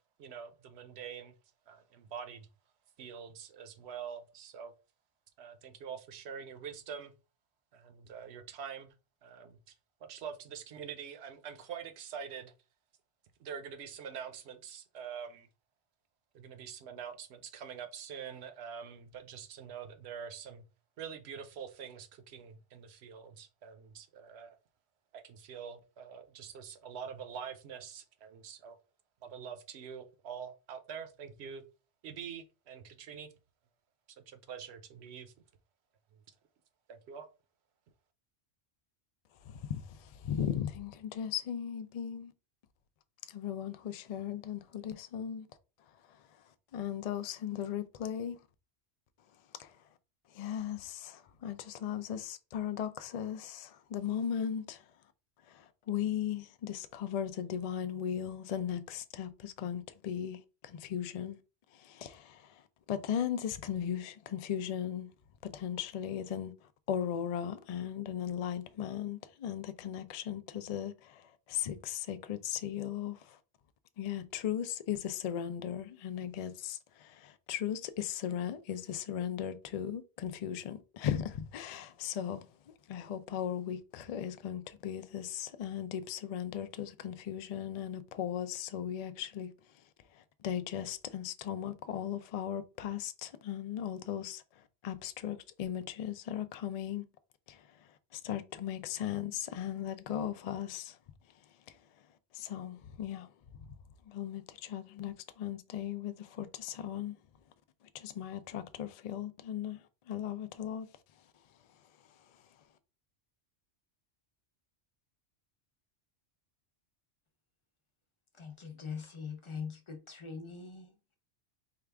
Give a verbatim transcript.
you know, the mundane uh, embodied fields as well. So uh, thank you all for sharing your wisdom and uh, your time. Um, much love to this community. I'm, I'm quite excited. There are going to be some announcements. Um, there are going to be some announcements coming up soon, um, but just to know that there are some really beautiful things cooking in the field, and uh, I can feel uh, just this, a lot of aliveness, and so a lot of love to you all out there. Thank you, Ibi and Katrini. Such a pleasure to weave. And thank you all. Thank you, Jesse, Ibi, everyone who shared and who listened, and those in the replay. Yes, I just love these paradoxes. The moment we discover the divine wheel, the next step is going to be confusion. But then this confusion, confusion potentially is an aurora and an enlightenment, and the connection to the sixth sacred seal of, yeah, truth is a surrender. And I guess truth is, surre- is the surrender to confusion. So I hope our week is going to be this uh, deep surrender to the confusion and a pause, so we actually digest and stomach all of our past and all those abstract images that are coming, start to make sense and let go of us. So yeah, we'll meet each other next Wednesday with the forty-seven, which is my attractor field, and uh, I love it a lot. Thank you, Jessie. Thank you, Katrini.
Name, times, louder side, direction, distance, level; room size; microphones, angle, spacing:
voice 1, 0.2-1.3 1.7-2.5 3.0-4.7 5.4-7.1 7.7-8.9 9.2-9.8 10.0-12.5 13.4-15.5 16.3-20.6 21.0-24.6 25.1-28.8 29.2-31.6 32.0-33.3 34.1-35.3 36.9-37.3, right 7 dB, 70° right, 0.9 m, -45 dB
voice 2, 39.4-42.3 43.3-45.5 46.1-46.2 46.7-48.4 49.6-49.8 50.3-54.9 55.5-61.4 61.7-62.6 62.9-65.1 65.5-73.4 74.0-82.5 82.9-89.5 90.1-97.0 97.5-101.0 101.7-101.8 102.3-103.3 103.7-103.8 104.1-107.1 107.9-110.9 112.3-112.4, left 9 dB, 65° left, 0.4 m, -37 dB
voice 3, 118.3-121.2, left 5 dB, 30° left, 0.7 m, -43 dB
4.7 x 2.4 x 3.3 m
omnidirectional pair, 1.1 m